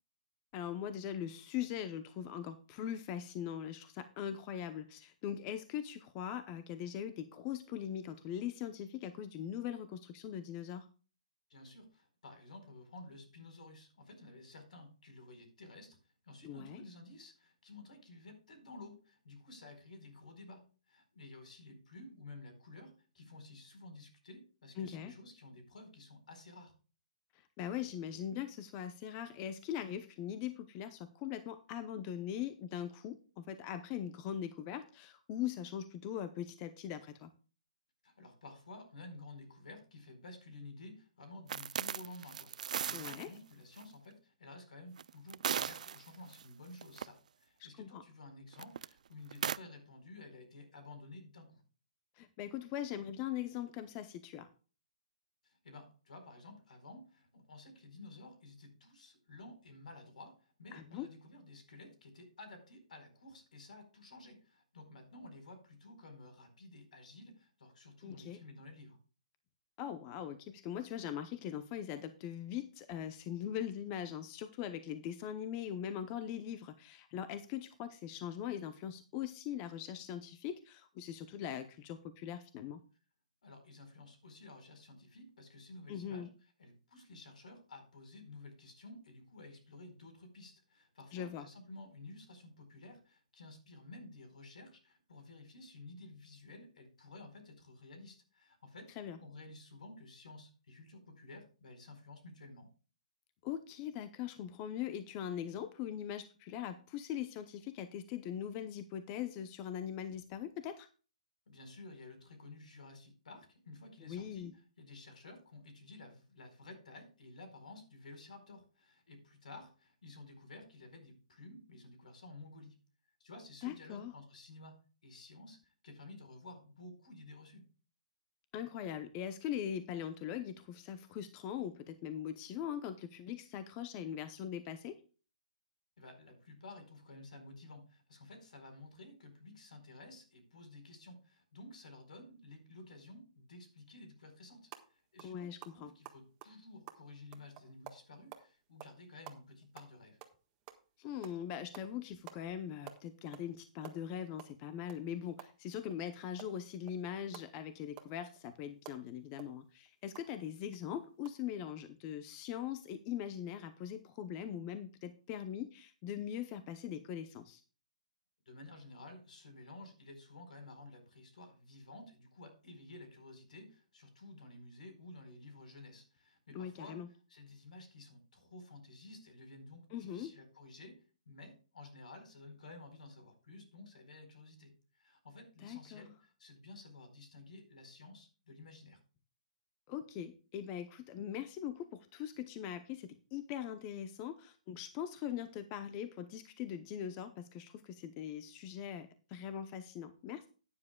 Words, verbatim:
Alors moi déjà le sujet, je le trouve encore plus fascinant, là, je trouve ça incroyable. Donc est-ce que tu crois, heu, qu'il y a déjà eu des grosses polémiques entre les scientifiques à cause d'une nouvelle reconstruction de dinosaures? Bien sûr, par exemple, on peut prendre le Spinosaurus. En fait, il y en avait certains qui le voyaient terrestre, et ensuite on a trouvé Ouais. des indices qui montraient qu'il vivait peut-être dans l'eau. Du coup, ça a créé des gros débats. Mais il y a aussi les plumes ou même la couleur qui font aussi souvent discuter parce que c'est des OK. choses qui ont des preuves qui sont assez rares. Bah ouais, j'imagine bien que ce soit assez rare et est-ce qu'il arrive qu'une idée populaire soit complètement abandonnée d'un coup, en fait, après une grande découverte ou ça change plutôt, heu, petit à petit d'après toi? Alors parfois, on a une grande découverte qui fait basculer une idée vraiment du jour au lendemain, quoi. Mais ça Ouais, montre que la science, en fait, elle reste quand même toujours ouverte au changement. C'est une bonne chose, ça. je Est-ce que toi, tu comprends. veux un exemple où une idée très répandue, elle a été abandonnée d'un coup? Bah écoute, ouais, j'aimerais bien un exemple comme ça si tu as. Eh ben, tu vois, par exemple, avant, on pensait que les dinosaures, ils étaient tous lents et maladroits, Ah mais on a bon? découvert des squelettes qui étaient adaptés à la course et ça a tout changé. Donc maintenant, on les voit plutôt comme euh, rapides et agiles, donc surtout dans les films OK. et dans les livres. Oh waouh, OK, parce que moi, tu vois, j'ai remarqué que les enfants, ils adoptent vite, heu, ces nouvelles images, hein, surtout avec les dessins animés ou même encore les livres. Alors, est-ce que tu crois que ces changements, ils influencent aussi la recherche scientifique ou c'est surtout de la culture populaire finalement? Alors, ils influencent aussi la recherche scientifique parce que ces nouvelles images, Mmh. elles poussent les chercheurs à poser de nouvelles questions et du coup à explorer d'autres pistes. Je Parfois, il y a vois. simplement une illustration populaire qui inspire même des recherches pour vérifier si une idée visuelle, elle pourrait en fait être réaliste. En fait, Très bien. on réalise souvent que science et culture populaire, bah, elles s'influencent mutuellement. OK, d'accord, je comprends mieux et tu as un exemple où une image populaire a poussé les scientifiques à tester de nouvelles hypothèses sur un animal disparu peut-être? Bien sûr, il y a le très connu Jurassic Park. Une fois qu'il est sorti, Oui. il y a des chercheurs qui ont étudié la, la vraie taille et l'apparence du Vélociraptor. Et plus tard, ils ont découvert qu'il avait des plumes, mais ils ont découvert ça en Mongolie. Tu vois, c'est ce dialogue D'accord. entre cinéma et science qui a permis de revoir beaucoup d'idées reçues. Incroyable et est-ce que les paléontologues, ils trouvent ça frustrant ou peut-être même motivant, hein, quand le public s'accroche à une version dépassée? Eh ben, la plupart, ils trouvent quand même ça motivant. Parce qu'en fait, ça va montrer que le public s'intéresse et pose des questions. Donc, ça leur donne l'é- l'occasion d'expliquer des découvertes récentes. Est-ce que toi, Ouais, je tu trouves comprends. qu'il faut toujours corriger l'image des animaux disparus ou garder quand même une petite part de rêve? Mmh, bah, je t'avoue qu'il faut quand même, heu, peut-être garder une petite part de rêve, hein, c'est pas mal. Mais bon, c'est sûr que mettre à jour aussi de l'image avec les découvertes, ça peut être bien, bien évidemment, hein. Est-ce que tu as des exemples où ce mélange de science et imaginaire a posé problème ou même peut-être permis de mieux faire passer des connaissances? De manière générale, ce mélange, il aide souvent quand même à rendre la préhistoire vivante et du coup à éveiller la curiosité, surtout dans les musées ou dans les livres jeunesse. Mais Oui, parfois, carrément. c'est des images qui sont trop fantaisistes, elles deviennent donc difficiles Mmh. à corriger, mais en général, ça donne quand même envie d'en savoir plus, donc ça éveille la curiosité. En fait, D'accord. l'essentiel, c'est de bien savoir distinguer la science de l'imaginaire. OK et ben, écoute, merci beaucoup pour tout ce que tu m'as appris, c'était hyper intéressant. Donc je pense revenir te parler pour discuter de dinosaures parce que je trouve que c'est des sujets vraiment fascinants. Merci.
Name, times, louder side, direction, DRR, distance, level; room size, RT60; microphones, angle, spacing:
voice 1, 0.5-10.9 16.4-16.8 24.8-25.1 27.3-37.3 42.9-43.3 47.6-48.0 52.2-54.5 60.7-61.1 68.0-68.4 69.8-82.8 85.9-86.3 91.1-91.5 99.0-99.2 103.4-110.9 114.0-114.5 123.6-124.1 128.5-135.0 145.2-145.9 151.0-167.6 176.5-177.1 179.9-180.3 185.6-186.1 189.9-200.5, left 10 dB, 30° left, 11 dB, 0.8 m, -41 dB
voice 2, 11.5-26.7 38.0-51.6 55.4-69.0 83.4-86.3 86.6-102.7 111.5-122.8 123.2-127.6 136.0-150.2 168.5-177.0 177.3-189.0, left 2 dB, 80° left, 7 dB, 4.5 m, -53 dB
sound 1, 41.5-43.3 43.8-43.9 45.0-46.4 46.8-47.0 48.5-48.9 49.3-49.6, right 8 dB, 70° right, 0.4 m, -37 dB
sound 2, 144.7-144.9 145.2-145.3 145.6-148.5 148.8-149.0 149.3-150.9 151.2-151.4 151.7-151.9 152.3-152.4 152.7-153.5 153.8-156.0 156.4-160.3 160.7-160.8 161.2-161.3, right 12 dB, 25° right, 1.4 m, -52 dB
15.0 x 9.8 x 2.3 m, 0.35 s
hypercardioid pair, 150°, 4 cm